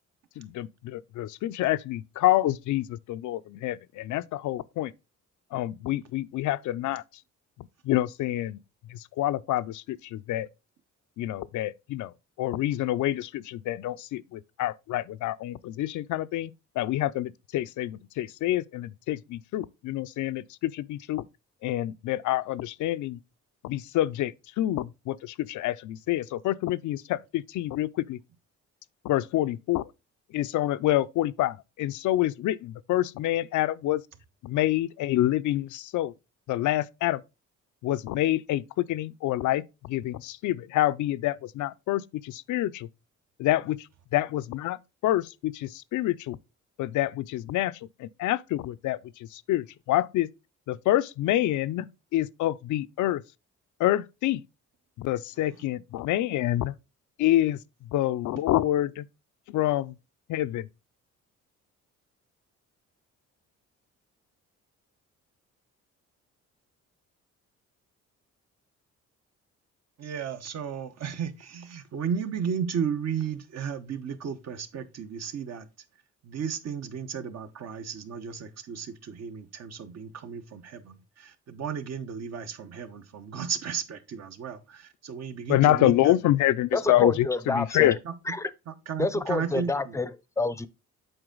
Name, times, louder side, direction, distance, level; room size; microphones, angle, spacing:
voice 1, 0.4-4.9 5.5-7.0 7.8-8.6 8.9-10.5 11.2-12.1 12.4-21.2 21.6-23.2 23.6-28.2 29.0-29.9 30.3-34.0 34.4-36.1 36.5-37.2 37.8-42.9 43.4-43.9 44.1-44.8 45.0-46.4 46.8-47.7 48.0-49.0 49.3-50.3 50.7-51.9 52.1-53.2 53.8-54.4 55.0-56.8 57.2-57.6 57.9-59.0 59.5-59.9 60.3-60.7 85.5-88.0, left 14 dB, 75° left, 0.5 m, -27 dB
voice 2, 70.0-75.6 76.3-81.0 81.2-86.1 88.9-89.7, right 7 dB, 60° right, 1.0 m, -34 dB
voice 3, 86.7-88.0 88.3-88.5 89.0-90.7, left 3 dB, 10° left, 0.6 m, -28 dB
7.9 x 4.4 x 3.8 m
cardioid pair, 90°, 30 cm